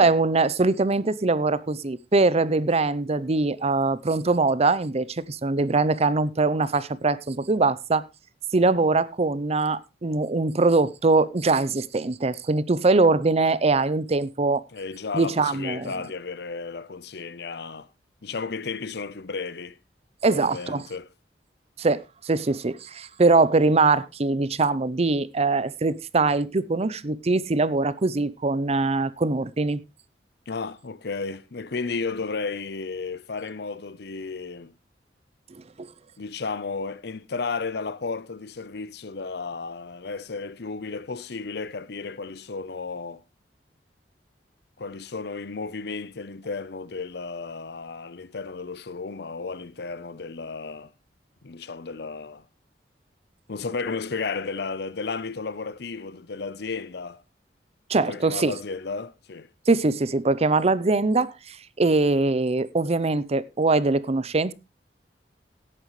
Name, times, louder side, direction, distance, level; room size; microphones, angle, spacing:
voice 1, 0.0-8.1 8.5-14.6 15.1-15.9 20.2-20.8 21.8-29.8 35.5-35.9 57.9-58.5 59.7-64.5, right 3 dB, 35° right, 0.6 m, -22 dB
voice 2, 14.7-17.9 18.2-19.8 20.2-21.1 30.5-34.7 36.2-43.2 44.8-50.9 51.4-52.4 53.5-57.2 58.0-59.5, left 4 dB, 70° left, 0.7 m, -33 dB
17.0 x 8.8 x 3.2 m
head